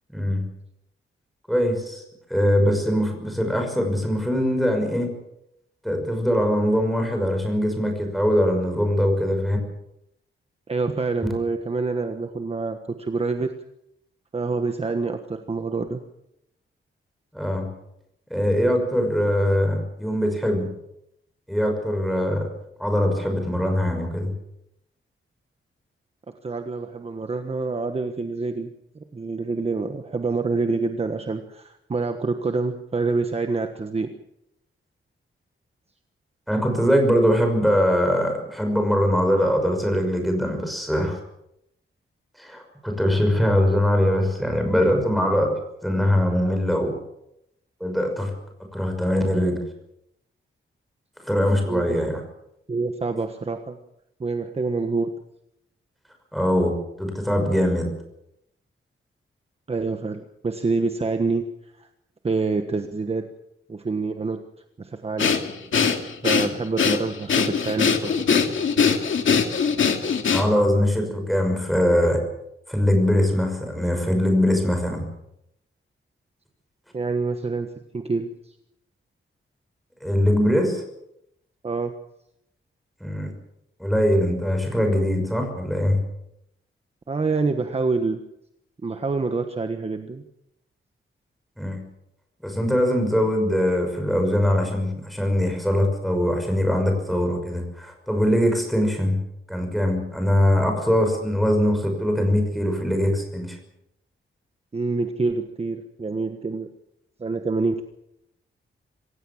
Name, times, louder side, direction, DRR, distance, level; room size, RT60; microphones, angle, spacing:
voice 1, 0.1-0.4 1.5-2.0 2.3-5.1 5.8-9.6 17.3-17.7 18.3-20.7 21.5-22.5 22.8-24.3 36.5-41.2 42.4-45.5 45.8-46.9 47.8-48.3 48.7-49.6 51.2-52.2 56.3-57.9 70.3-72.2 72.7-75.1 80.0-80.8 83.0-83.3 83.8-86.0 91.6-91.8 92.4-99.2 99.5-103.6, equal, ahead, 4 dB, 5.9 m, -22 dB
voice 2, 10.7-13.5 14.3-16.0 26.4-28.7 29.1-34.1 51.7-52.0 52.7-53.8 54.2-55.1 59.7-61.5 61.8-61.9 62.2-63.3 63.7-64.4 64.8-65.4 66.2-68.5 76.9-77.7 77.9-78.5 81.6-81.9 87.1-88.2 88.8-90.2 104.7-106.7 107.2-107.8, right 4 dB, 30° right, 6 dB, 1.3 m, -26 dB
Breathing, 65.2-70.7, left 6 dB, 65° left, 2.5 m, -21 dB
26.5 x 16.5 x 7.2 m, 0.79 s
wide cardioid pair, 175°, 21 cm